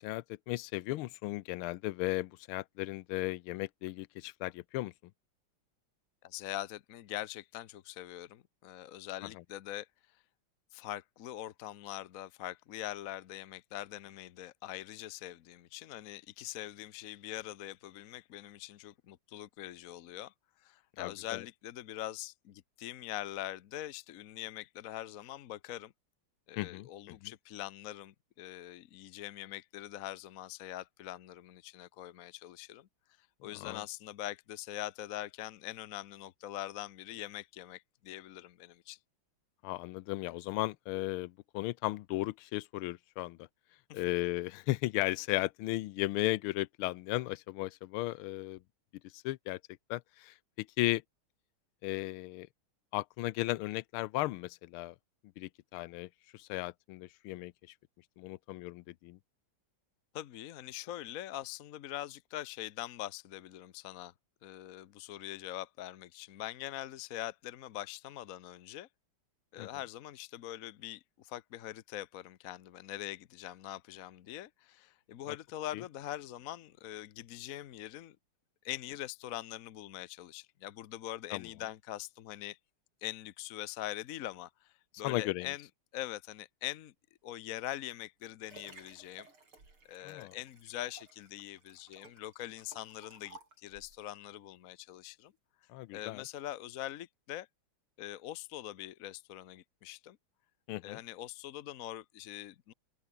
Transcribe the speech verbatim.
Seyahat etmeyi seviyor musun genelde ve bu seyahatlerinde yemekle ilgili keşifler yapıyor musun? Ya, seyahat etmeyi gerçekten çok seviyorum. Eee, Hı hı. özellikle de farklı ortamlarda, farklı yerlerde yemekler denemeyi de ayrıca sevdiğim için, hani, iki sevdiğim şeyi bir arada yapabilmek benim için çok mutluluk verici oluyor. Ya, A, güzel. özellikle de biraz gittiğim yerlerde, işte, ünlü yemeklere her zaman bakarım. Hı Eee, hı. Hı hı. oldukça planlarım. Eee, yiyeceğim yemekleri de her zaman seyahat planlarımın içine koymaya çalışırım. O yüzden A! aslında belki de seyahat ederken en önemli noktalardan biri yemek yemek diyebilirim benim için. Ha, anladım. Ya, o zaman, eee, bu konuyu tam doğru kişiye soruyoruz şu anda. Eee, yani, seyahatini yemeğe göre planlayan aşama aşama, eee, birisi gerçekten. Peki, eee, aklına gelen örnekler var mı mesela bir iki tane? "Şu seyahatimde şu yemeği keşfetmiştim, unutamıyorum." dediğin? Tabii, hani, şöyle, aslında birazcık da şeyden bahsedebilirim sana, eee, bu soruya cevap vermek için. Ben genelde seyahatlerime başlamadan önce, Hı eee, her hı. zaman, işte, böyle, bir ufak bir harita yaparım kendime, nereye gideceğim, ne yapacağım diye. E, bu A, çok iyi. haritalarda da her zaman, eee, gideceğim yerin en iyi restoranlarını bulmaya çalışırım. Ya, burada bu arada en Tamam. iyiden kastım, hani, en lüksü vesaire değil ama Sana böyle göre en en iyisi. Evet, hani, en o yerel yemekleri deneyebileceğim, eee, A! en güzel şekilde yiyebileceğim, lokal insanların da gittiği restoranları bulmaya çalışırım. A, Eee, güzel. Mesela özellikle, eee, Oslo'da bir restorana gitmiştim. Hı Eee, hı. hani, Oslo'da da Nor şey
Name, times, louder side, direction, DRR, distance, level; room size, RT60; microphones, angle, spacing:
voice 1, 0.0-4.9 21.0-21.5 26.6-27.3 33.6-33.8 39.6-43.5 43.9-48.6 49.1-49.6 49.9-51.0 51.8-52.5 52.9-54.9 55.4-57.5 58.2-59.2 69.6-69.7 75.3-75.4 75.7-75.8 81.3-81.5 85.0-85.5 90.0-90.3 95.7-96.2 100.7-101.0, left 18 dB, 85° left, 1.5 m, -36 dB
voice 2, 6.2-9.9 10.7-20.3 20.6-25.9 26.5-32.9 33.4-39.0 43.9-44.0 60.1-64.1 64.4-68.9 69.5-78.2 78.6-82.6 83.0-84.7 85.0-85.7 85.9-86.9 87.2-89.3 89.9-95.3 95.9-97.5 98.0-100.2 100.8-102.7, left 13 dB, 60° left, 0.9 m, -43 dB
Liquid, 87.8-94.1 94.7-94.8, right 3 dB, 80° right, 6.8 m, -57 dB
open air
omnidirectional pair, 2.3 m